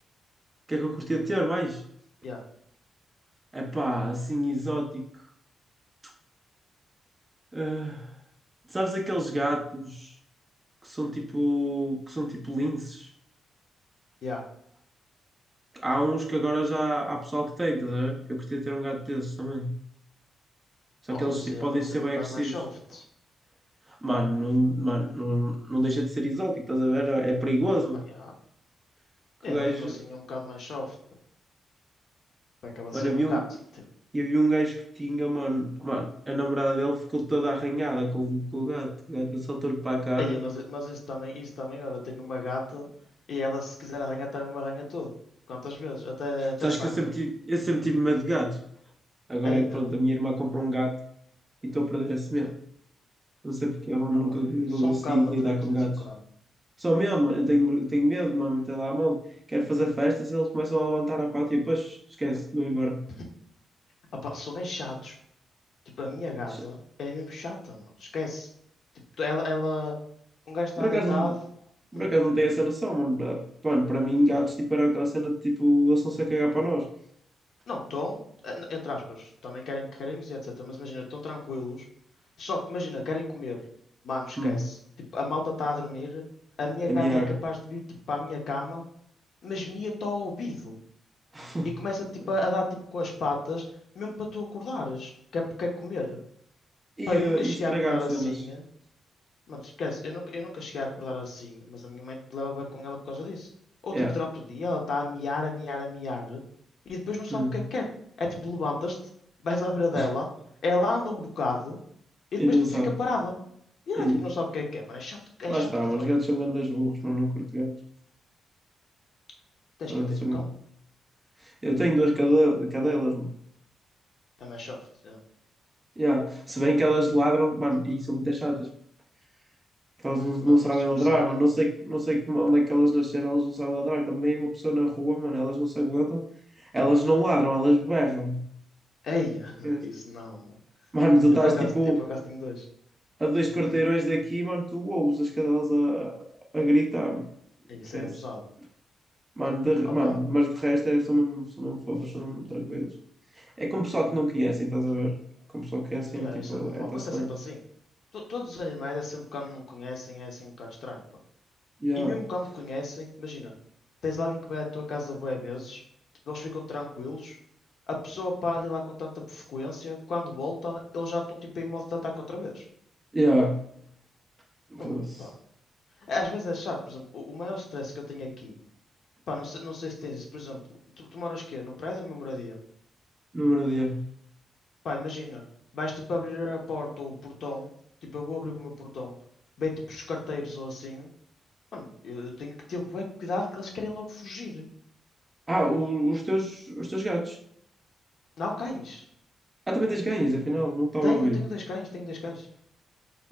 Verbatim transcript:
O que é que eu curtia de ter mais? Yeah. Epá, assim exótico. Ah, sabes aqueles gatos que são tipo. que são tipo linces? Yeah. Há uns que agora já há pessoal que tem, estás a ver? Eu curtia de ter um gato desses também. Só que eles tipo, podem ser bem agressivos. Mano, não, mano não, não deixa de ser exótico, estás a ver? É perigoso, mano. Yeah. É, gajo... assim, um bocado mais soft. Olha, vi um, eu vi um gajo que tinha, mano, mano, a namorada dele ficou toda arranhada com, com o gato. O gato saltou-lhe para a cara. É, mas, mas isso também, isso também, olha, eu tenho uma gata e ela se quiser arranhar também me arranha todo. Quantas vezes? Até, até sabes que eu sempre, tive, eu sempre tive medo de gato. Agora é, pronto, a minha irmã comprou um gato e estou a perder esse medo. Não sei porque eu nunca não consigo lidar com gatos. Só mesmo, eu tenho, tenho medo, mano, meter lá a mão. Quero fazer festas e eles começam a levantar a pata e depois esquece, vou embora. Ah pá, são bem chatos. Tipo, a minha gata é mesmo chata, mano. Esquece. Tipo, ela, ela... Um gajo está deitado. Por acaso não tem essa noção, mano. Para, mano, para mim, gatos, tipo, era aquela cena de, tipo, eles estão-se a cagar para nós. Não, estão, entre aspas, também querem, querem e etcétera. Mas imagina, estão tranquilos. Só que imagina, querem comer. Mano, esquece. Hum. Tipo, a malta está a dormir. A minha gata é capaz de vir tipo, para a minha cama, mas mia-te ao ouvido. E começa tipo, a dar tipo, com as patas, mesmo para tu acordares. Quer, quer comer. E pai, eu nunca cheguei a acordar assim. Mano, esquece, eu nunca, eu nunca cheguei a acordar assim, mas a minha mãe leva com ela por causa disso. Ou tipo, yeah. durante o dia ela está a miar, a miar, a miar, e depois não sabe hum. o que é que quer. É tipo, levantas-te, vais à beira dela, ela anda um bocado, e depois tu fica parada. E ela tipo, não sabe o que é que é, mas é chato. É Lá chato. Está, mas os gatos são grandes burros, mas não curto gatos. Tens que ter um cão. Eu tenho duas cadelas. Também é soft, já. Yeah. Se bem que elas ladram, mano, e são muito chatas. Elas não, não sabem ladrar, não sei, não sei onde é que elas nasceram, elas não sabem ladrar. Também uma pessoa na rua, mano, elas não se aguentam. Elas não ladram, elas berram. Ei, isso não. Mano, tu estás tipo... a dois quarteirões daqui, mano, tu ouves as cadelas a, a gritar. Isso é pesado. Mano, de, mano, mas de resto é, são mesmo fofos, são mesmo tranquilos. É com o pessoal que não conhecem, estás a ver? Com o pessoal que conhecem, é, tipo, é, é, é sempre assim. Todos os animais é sempre quando não conhecem, é assim um bocado estranho, pá. Yeah. E mesmo quando conhecem, imagina, tens alguém que vai à tua casa bué vezes, eles ficam tranquilos, a pessoa para lá com tanta frequência, quando volta, eles já estão tipo em modo de ataque outra vez. Yeah. Bom, às vezes é chato, por exemplo, o maior stress que eu tenho aqui, pá, não sei, não sei se tens isso, por exemplo, tu, tu moras quê? No prédio ou no moradia? No moradia. Pá, imagina, vais tipo abrir a porta ou o portão, tipo eu vou abrir o meu portão, bem tipo os carteiros ou assim, mano, eu tenho que ter bem cuidado que eles querem logo fugir. Ah, o, os, teus, os teus gatos? Não, cães. Ah, também tens cães, afinal, não estava a ouvir. Tenho dois cães, tenho dois cães.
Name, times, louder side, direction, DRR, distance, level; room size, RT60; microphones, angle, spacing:
voice 1, 0.7-1.8 3.5-5.0 7.5-8.1 8.7-10.1 10.8-13.1 15.7-19.7 21.1-22.5 24.0-28.0 29.5-30.0 32.9-33.4 34.1-40.4 46.6-48.6 49.3-50.9 51.6-52.5 53.4-56.0 56.8-59.2 59.5-63.0 70.8-71.3 71.9-76.8 84.4-84.6 86.9-87.3 91.3-91.7 97.0-98.4 103.9-104.2 107.3-107.6 110.0-110.1 112.4-112.9 114.0-114.2 115.5-117.7 119.9-120.5 121.6-123.3 126.0-128.7 130.0-136.2 136.6-138.4 139.6-139.9 140.9-142.0 143.2-146.2 146.5-147.3 147.9-148.1 149.4-152.9 153.4-155.1 155.5-157.3 161.8-162.2 173.1-173.6 174.7-175.2 183.3-184.1 195.5-197.4 199.7-201.4, equal, 15° right, 2 dB, 0.5 m, -26 dB
voice 2, 21.1-23.0 28.2-28.3 29.4-31.0 32.6-33.4 40.2-42.9 43.3-45.1 45.5-47.0 49.4-49.8 54.2-54.4 54.7-56.2 63.1-63.2 64.1-65.2 66.0-68.5 69.2-70.0 70.5-71.4 71.9-72.1 77.7-81.8 82.4-83.6 84.0-84.8 85.1-86.2 86.6-87.8 88.1-88.8 89.4-90.8 91.8-93.6 93.9-96.2 97.1-98.7 99.5-103.5 103.8-106.4 106.8-107.9 108.2-109.0 109.4-110.3 110.6-111.8 112.3-113.3 113.9-116.1 119.8-120.5 124.4-124.8 125.0-125.2 130.6-131.3 139.0-140.6 141.4-142.7 143.7-143.8 147.7-148.5 150.0-150.1 156.2-157.6 158.1-161.0 161.9-163.5 164.0-165.8 166.3-167.4 167.9-172.7 174.8-175.3 176.1-178.6 179.3-180.6 181.0-182.6 184.8-185.4 185.7-187.7 188.1-189.2 189.6-191.1 191.7-194.7 198.4-199.0 201.0-202.5, left 2 dB, 55° left, 0 dB, 0.9 m, -33 dB
4.1 x 4.1 x 2.2 m, 0.68 s
wide cardioid pair, 180°, 0 cm